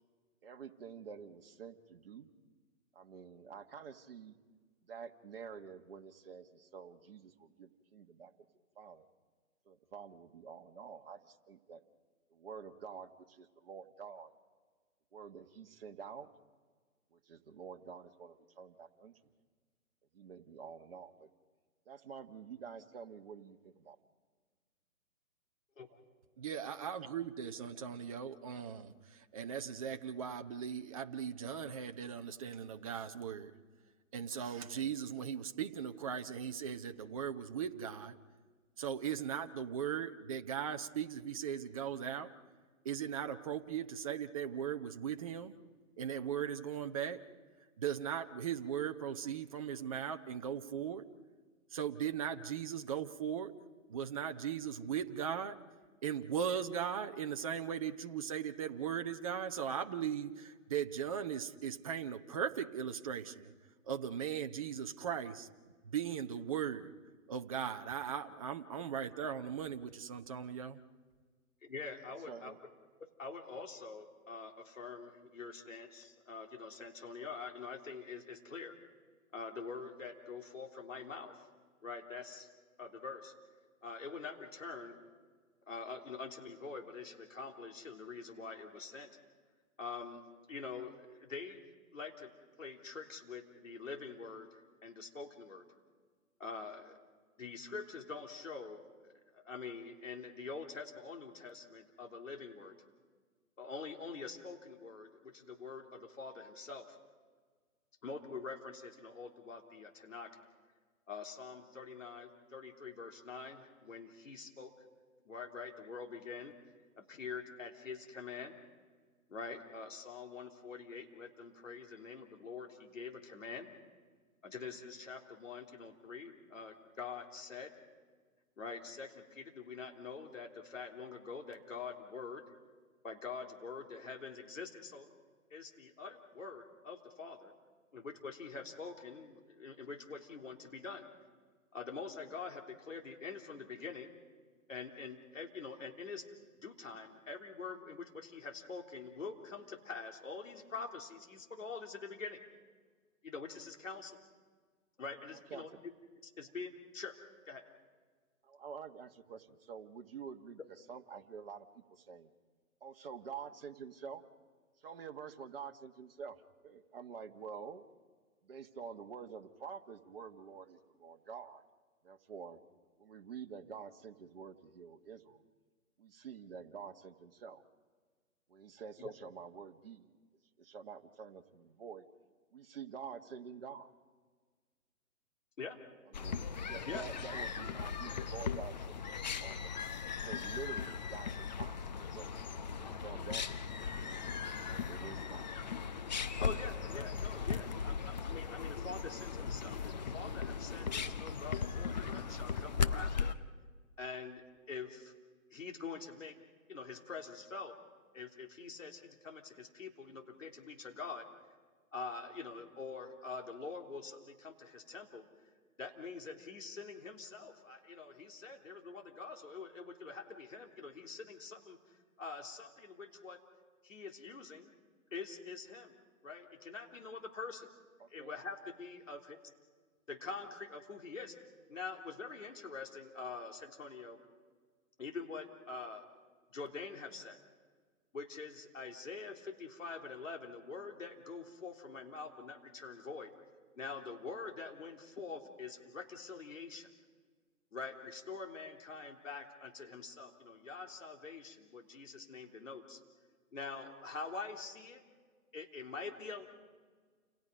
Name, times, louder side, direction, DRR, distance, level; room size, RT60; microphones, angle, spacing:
voice 1, 0.4-2.3 2.9-4.4 4.8-8.3 8.7-9.1 9.6-11.8 12.3-14.3 15.1-16.3 17.1-19.1 20.1-21.3 21.8-24.0 72.3-72.6 155.5-155.7 158.4-162.3 162.8-164.2 164.8-167.8 168.4-171.6 172.0-172.6 173.0-175.4 176.0-177.6 178.5-180.2 180.6-182.0 182.5-183.9 186.1-189.7 190.1-192.3 192.8-193.5 193.8-194.1 194.5-195.5 228.0-228.3 230.4-230.5, right 6 dB, 45° right, 6 dB, 1.6 m, -49 dB
voice 2, 26.4-33.5 34.1-38.2 38.8-42.3 42.8-45.5 46.0-47.2 47.8-51.1 51.7-53.6 53.9-55.6 56.0-63.5 63.9-65.5 65.8-66.9 67.3-70.8, right 8 dB, 25° right, 8 dB, 0.8 m, -38 dB
voice 3, 71.6-72.6 73.2-78.7 79.3-81.5 81.8-82.5 82.8-83.3 83.8-85.1 85.7-89.1 89.8-90.2 90.5-92.3 92.6-95.6 96.4-97.0 97.4-102.7 103.6-107.0 108.0-110.3 111.1-114.7 115.2-116.5 117.0-118.5 119.3-123.7 124.4-127.7 128.6-132.4 133.0-135.1 135.5-137.5 137.9-141.1 141.7-144.1 144.7-146.2 146.6-152.4 153.2-154.2 155.0-155.7 156.2-157.1 157.5-157.6 179.0-179.1 185.6-185.8 186.8-187.0 187.6-187.7 196.4-203.3 204.0-205.1 205.5-206.3 206.7-207.8 208.1-211.2 211.9-215.2 215.8-223.4 223.8-224.7 225.1-226.0 226.2-227.7 228.1-229.4 230.1-231.3 231.7-234.2 235.0-236.1 236.5-237.4 238.1-243.3 243.8-246.9 247.7-253.0 253.5-255.0 255.5-256.5, left 4 dB, 65° left, 2 dB, 3.5 m, -45 dB
Gafarrons pardals i cotorretes - Aaron i Xavi, 186.1-203.3, left 6 dB, 30° left, 0.7 m, -38 dB
29.5 x 28.0 x 5.3 m, 1.5 s
figure-of-eight pair, 145°, 42 cm